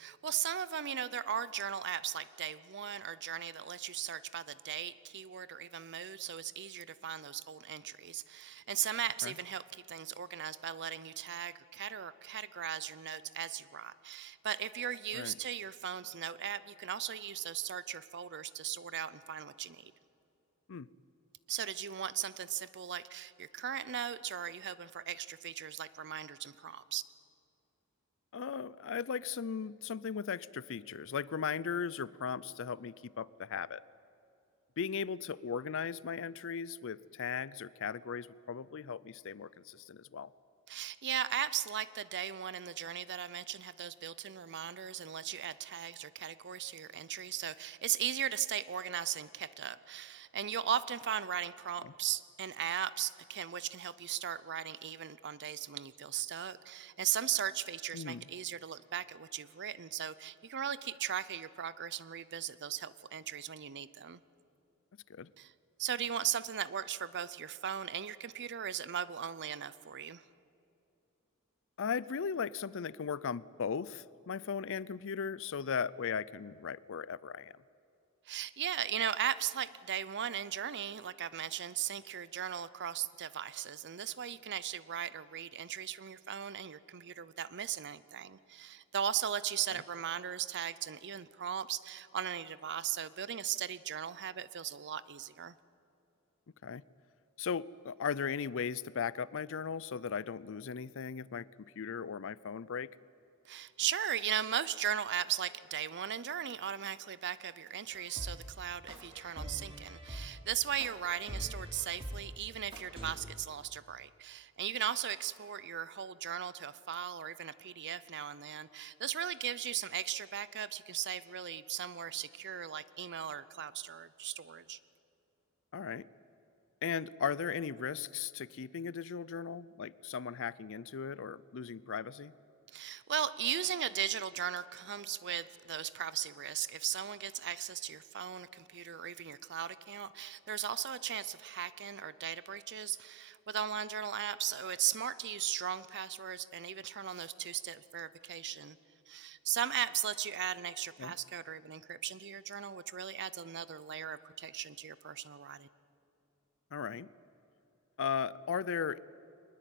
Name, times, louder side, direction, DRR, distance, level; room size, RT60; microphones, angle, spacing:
voice 1, 0.0-19.9 21.5-27.0 40.7-64.2 65.4-65.5 65.8-70.2 78.3-95.5 103.4-124.8 132.7-148.8 149.1-155.7, right 10 dB, 55° right, 18 dB, 0.7 m, -37 dB
voice 2, 28.3-33.8 34.8-40.3 51.8-51.9 57.9-58.2 65.1-65.3 71.8-77.5 96.6-96.8 97.4-101.5 101.8-102.9 125.7-126.1 126.8-132.3 151.0-151.1 156.7-157.1 158.0-159.0, left 6 dB, 60° left, 21 dB, 0.5 m, -37 dB
sound 1, 107.9-113.1, equal, 25° right, 3.5 m, -44 dB
22.5 x 20.5 x 9.2 m, 2.7 s
head